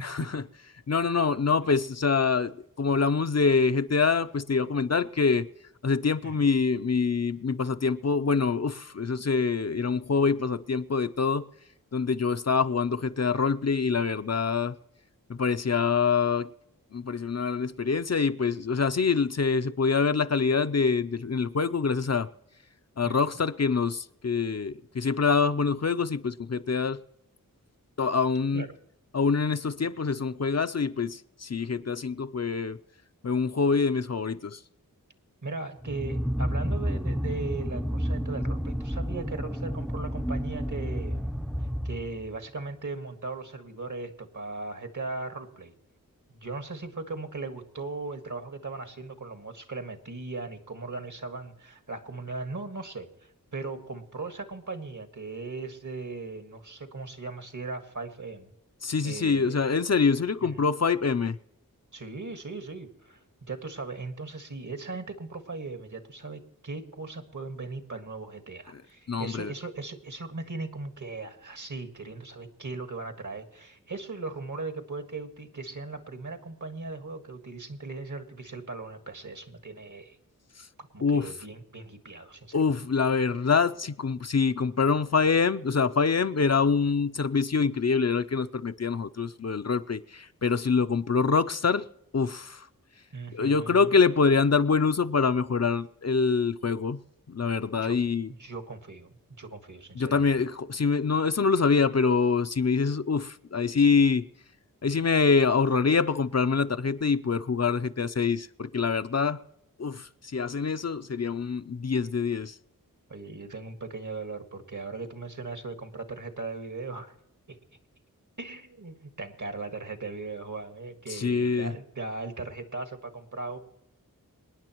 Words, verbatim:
No, no, no, no, pues, o sea, como hablamos de G T A, pues te iba a comentar que hace tiempo mi, mi, mi pasatiempo, bueno, uff, eso se, era un hobby, pasatiempo de todo, donde yo estaba jugando G T A Roleplay y la verdad me parecía, me parecía una gran experiencia y pues, o sea, sí, se, se podía ver la calidad de, de- en el juego gracias a, a Rockstar que nos, que, que siempre daba buenos juegos y pues con G T A to- aún, Claro. aún en estos tiempos es un juegazo y pues sí, G T A cinco fue, fue un hobby de mis favoritos. Mira, que hablando de, de, de la cosa esta del roleplay, ¿tú sabías que Rockstar compró una compañía que, que básicamente montaba los servidores esto para G T A Roleplay? Yo no sé si fue como que le gustó el trabajo que estaban haciendo con los mods que le metían y cómo organizaban las comunidades, no, no sé, pero compró esa compañía que es de, no sé cómo se llama, si era cinco M. Sí, sí, sí, o sea, en serio, en serio compró cinco M. Sí, sí, sí. Ya tú sabes. Entonces, si esa gente compró Fire Emblem, ya tú sabes qué cosas pueden venir para el nuevo G T A. No, Eso, hombre, eso, eso, eso es lo que me tiene como que así, queriendo saber qué es lo que van a traer. Eso y los rumores de que puede que, uti- que sean la primera compañía de juego que utilice inteligencia artificial para los N P C. Eso me tiene como que uf, bien, bien hipeado, uf, sinceramente. la verdad, si, com- si compraron cinco M, o sea, cinco M era un servicio increíble, era el que nos permitía a nosotros lo del roleplay, pero si lo compró Rockstar, uf, yo creo que Ujú. le podrían dar buen uso para mejorar el juego, la verdad, Yo, y yo confío, yo confío, yo también, sinceramente. si me- no, eso no lo sabía, pero si me dices, uff, ahí sí, ahí sí me ahorraría para comprarme la tarjeta y poder jugar G T A seis, porque la verdad, uff, si hacen eso, sería un diez de diez. Oye, yo tengo un pequeño dolor porque ahora que tú mencionas eso de comprar tarjeta de video, tan cara la tarjeta de video, Juan, eh, que da, Sí, da el tarjetazo para comprar.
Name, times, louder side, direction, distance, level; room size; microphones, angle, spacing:
voice 1, 0.0-0.4 0.9-2.5 2.8-5.5 5.8-11.5 11.9-14.8 15.3-16.5 16.9-22.3 23.0-27.0 28.0-28.7 29.1-32.8 33.2-34.6 58.8-61.4 68.7-68.8 69.1-69.5 81.0-81.3 82.5-91.9 92.1-92.7 93.3-97.0 97.3-98.3 100.0-104.2 104.8-109.4 109.8-112.6 121.1-121.7, left 5 dB, 50° left, 0.5 m, -25 dB
voice 2, 35.4-41.3 41.8-45.7 46.3-58.5 59.0-59.6 60.4-60.6 61.9-63.2 63.5-80.2 80.9-82.6 93.1-93.9 97.7-98.0 98.4-100.3 113.1-117.1 117.5-117.6 118.4-123.6, right 3 dB, 60° right, 1.6 m, -38 dB
sound 1, 35.8-42.4, equal, ahead, 0.5 m, -30 dB
26.5 x 9.8 x 3.0 m
wide cardioid pair, 45°, 35 cm